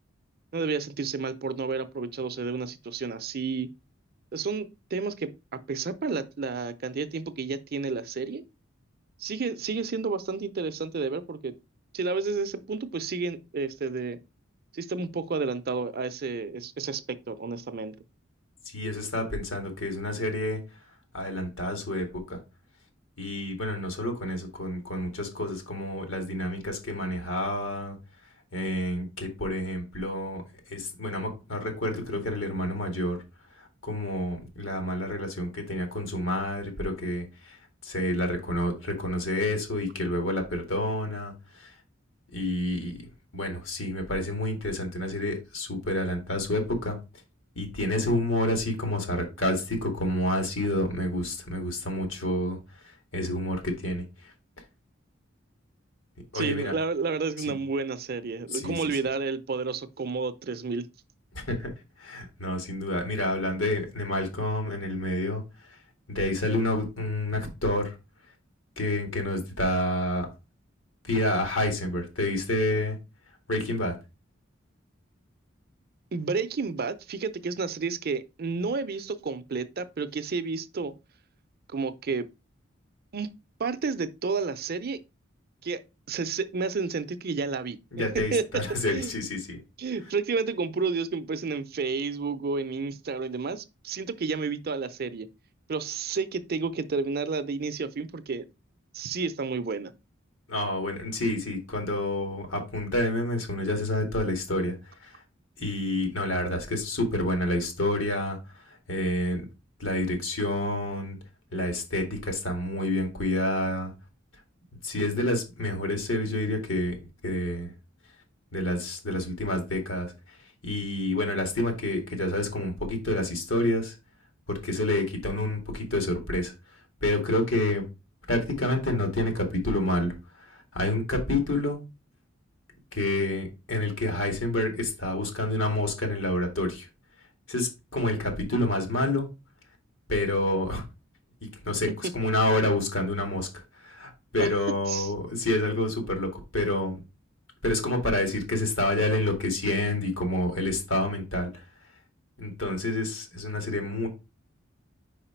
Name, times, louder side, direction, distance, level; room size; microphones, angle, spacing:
voice 1, 0.5-3.7 4.3-8.4 9.2-11.6 11.9-14.2 14.7-18.0 56.3-60.9 76.1-80.9 81.7-82.3 83.1-83.3 83.6-85.0 85.6-85.8 86.1-87.8 88.1-88.6 88.9-89.1 89.8-95.3 95.7-98.5 98.9-99.9 142.0-142.1 144.4-144.5 144.9-145.1, right 4 dB, 50° right, 0.6 m, -31 dB
voice 2, 18.7-20.6 21.1-22.4 23.2-28.0 28.5-33.2 33.6-41.7 42.3-47.0 47.6-52.6 53.1-54.3 56.3-56.7 57.5-57.6 58.5-58.8 61.4-61.7 62.0-65.4 66.1-67.9 68.8-70.3 71.0-73.0 73.5-74.0 87.9-89.6 100.5-105.2 105.6-108.4 108.7-109.5 109.8-111.2 111.5-113.9 114.8-116.9 117.2-117.7 118.5-120.4 120.6-123.9 124.5-126.5 127.0-127.8 128.3-131.8 132.9-136.9 137.5-139.3 140.1-140.8 141.6-141.9 142.1-147.0 147.6-151.6 152.4-154.1, left 1 dB, 80° left, 2.1 m, -28 dB
4.9 x 4.8 x 4.4 m
head